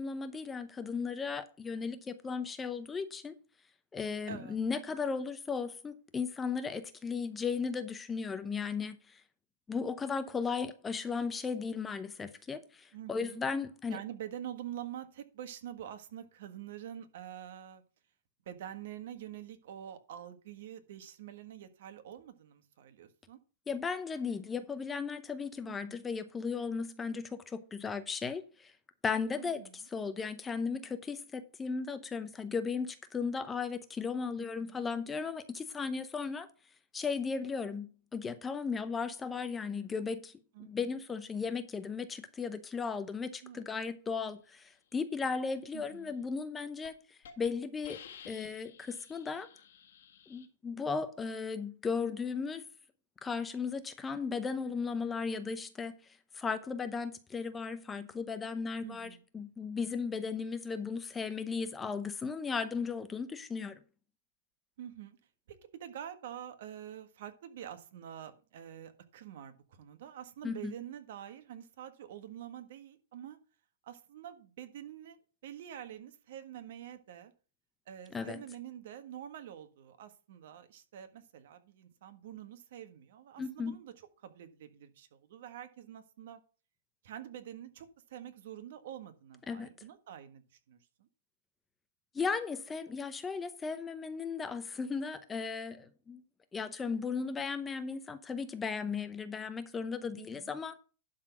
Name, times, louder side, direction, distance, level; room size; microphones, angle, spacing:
voice 1, 0.0-3.3 3.9-9.2 9.7-14.0 23.7-28.7 29.0-36.5 36.9-40.3 40.6-49.5 50.3-52.6 53.2-55.9 56.3-63.8 70.4-70.7 78.1-78.4 83.4-83.8 89.5-89.7 92.1-96.2 96.5-100.8, left 5 dB, 15° left, 0.7 m, -36 dB
voice 2, 12.9-13.4 13.9-17.8 18.4-23.4 25.7-26.1 29.4-29.9 34.4-34.8 40.5-40.9 43.4-43.6 45.7-46.1 58.8-59.2 64.8-65.2 65.5-73.4 73.8-77.3 77.9-83.9 84.2-86.4 87.0-91.1 100.2-100.5, right 10 dB, 65° right, 1.5 m, -46 dB
Hiss, 46.3-46.5 46.8-46.9 47.2-47.5 47.8-50.5, left 8 dB, 70° left, 1.7 m, -53 dB
11.5 x 4.1 x 6.0 m
hypercardioid pair, 145°, 0 cm